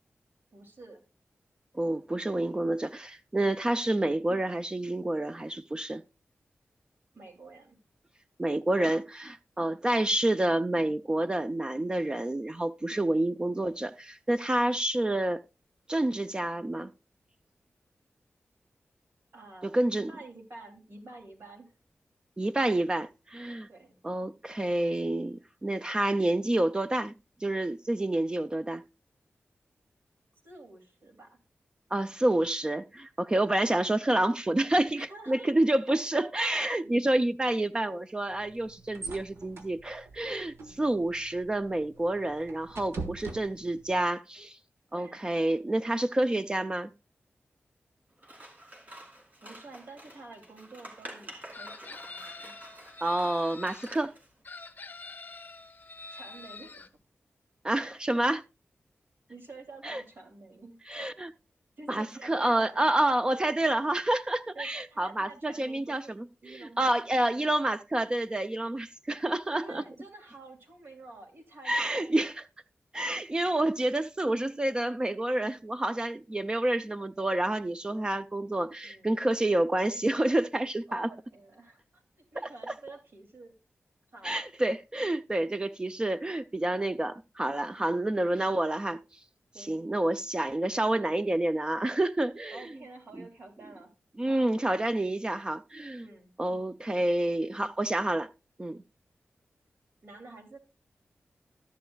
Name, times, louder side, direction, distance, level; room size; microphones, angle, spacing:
voice 1, 0.5-1.0 7.1-7.8 12.9-13.2 19.3-21.7 23.7-24.0 30.4-31.4 34.9-35.5 35.9-36.3 36.8-37.1 40.6-40.9 44.9-45.2 49.4-52.6 56.1-56.9 59.3-60.8 61.8-62.8 63.3-63.4 64.5-67.5 69.6-72.2 78.8-79.1 80.9-82.0 82.3-83.5 84.1-84.4 87.8-88.1 89.5-89.8 92.5-93.9 94.3-94.5 96.0-96.3 100.0-100.6, right 3 dB, 65° right, 2.7 m, -49 dB
voice 2, 1.7-6.0 8.4-15.4 15.9-16.9 19.6-20.1 22.4-23.7 24.0-27.1 27.4-28.8 31.9-44.6 44.9-46.9 53.0-54.1 57.6-58.4 59.8-60.0 60.9-61.3 61.9-69.8 71.7-72.3 72.9-81.1 84.2-89.0 89.6-92.6 93.1-93.3 94.2-96.0 96.4-98.3 98.6-98.8, right 1 dB, 20° right, 0.4 m, -28 dB
sound 1, 38.3-44.0, right 3 dB, 80° right, 1.4 m, -44 dB
Scissors, 48.2-54.3, right 1 dB, 40° right, 2.4 m, -48 dB
Chicken rooster, 51.5-54.0 54.4-56.9, left 3 dB, 45° left, 0.6 m, -45 dB
13.0 x 10.5 x 2.3 m
wide cardioid pair, 155°, 4 cm